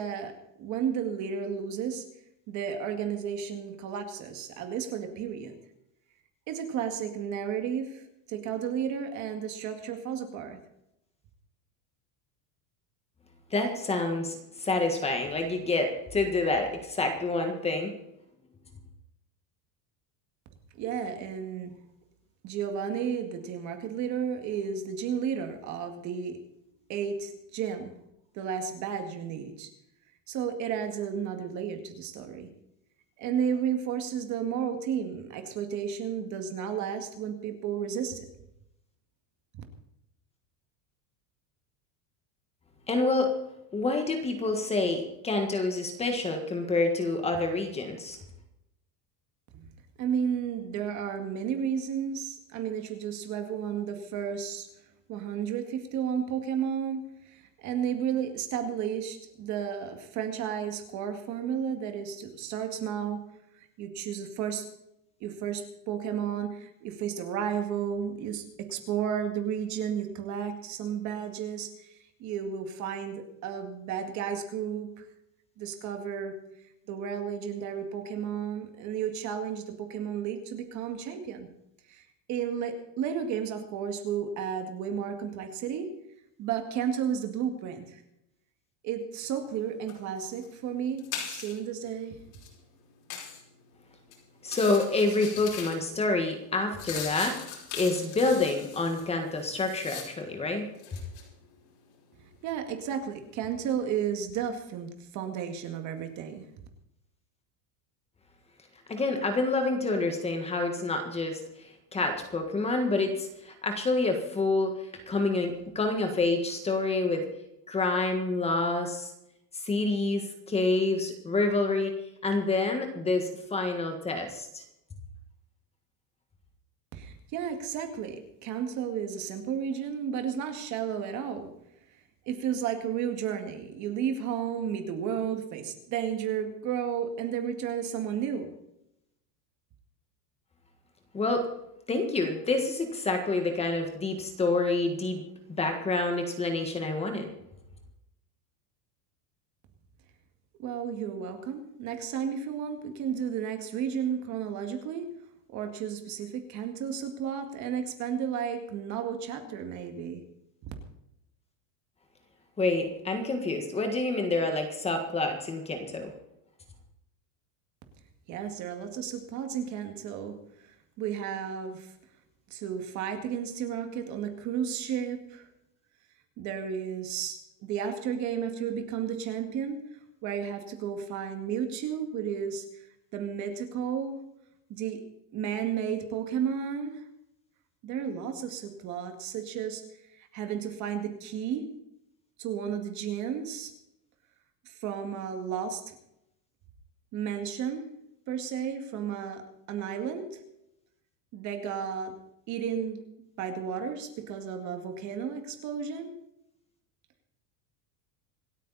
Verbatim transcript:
when the leader loses, the organization collapses, at least for the period. It's a classic narrative. Take out the leader and the structure falls apart. That sounds satisfying. Like you get to do that exact one thing. Yeah, and Giovanni, the team market leader, is the gym leader of the eighth gym, the last badge you need. So it adds another layer to the story. And it reinforces the moral theme. Exploitation does not last when people resist it. And well, why do people say Kanto is special compared to other regions? I mean, there are many reasons. I mean, introduced to everyone the first one hundred fifty-one Pokemon, and they really established the franchise core formula that is to start small, you choose the first your first Pokemon, you face the rival, you s- explore the region, you collect some badges, you will find a bad guys group, discover the rare legendary Pokemon, and you challenge the Pokemon League to become champion. In la- later games, of course, will add way more complexity, but Kanto is the blueprint. It's so clear and classic for me, still in this day. So every Pokemon story after that is building on Kanto structure actually, right? Yeah, exactly. Kanto is the f- foundation of everything. Again, I've been loving to understand how it's not just catch Pokemon, but it's actually a full coming coming of age story with crime, loss, cities, caves, rivalry, and then this final test. Yeah, exactly. Kanto is a simple region, but it's not shallow at all. It feels like a real journey. You leave home, meet the world, face danger, grow, and then return as someone new. Well, thank you. This is exactly the kind of deep story, deep background explanation I wanted. Well, you're welcome. Next time, if you want, we can do the next region chronologically, or choose a specific Kanto subplot and expand it like novel chapter, maybe. Wait, I'm confused. What do you mean there are like subplots in Kanto? Yes, there are lots of subplots in Kanto. We have to fight against the rocket on a cruise ship. There is the after game after you become the champion, where you have to go find Mewtwo, which is the mythical, the man-made Pokemon. There are lots of subplots, such as having to find the key to one of the gyms from a lost mansion, per se, from a, an island that got eaten by the waters because of a volcano explosion.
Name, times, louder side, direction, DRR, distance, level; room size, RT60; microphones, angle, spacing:
voice 1, 0.0-2.1 2.5-5.5 6.5-10.6 20.7-21.7 22.4-26.4 26.9-27.9 28.3-29.7 30.3-32.5 33.2-38.3 49.5-49.7 50.0-54.7 55.1-63.3 63.5-64.7 65.2-75.0 75.6-76.3 76.9-81.5 81.9-85.9 86.4-88.0 88.8-92.2 102.4-106.5 126.9-131.5 132.3-138.5 150.6-155.0 155.5-160.2 160.6-160.7 168.3-171.9 172.5-175.5 176.4-182.8 183.1-184.2 184.7-185.0 185.3-187.1 187.8-189.8 190.1-191.7 192.4-193.7 194.7-195.9 197.1-197.9 198.3-200.4 201.3-202.2 202.5-203.0 203.4-206.1, right 8 dB, 40° right, 6 dB, 2.1 m, -33 dB
voice 2, 13.5-17.9 42.9-43.3 43.7-48.2 94.4-97.3 97.7-100.7 108.9-117.2 117.7-119.1 119.5-121.9 122.2-124.6 141.1-141.4 141.9-145.2 145.5-147.3 162.6-166.1, left 3 dB, 15° left, 5 dB, 1.6 m, -28 dB
sound 1, 89.3-89.6 89.9-91.7 92.2-92.5 93.1-93.4 94.0-94.2 94.4-96.0 96.4-100.4 100.7-101.3, left 7 dB, 50° left, 5.1 m, -40 dB
27.0 x 9.1 x 4.2 m, 0.83 s
cardioid pair, 175°, 46 cm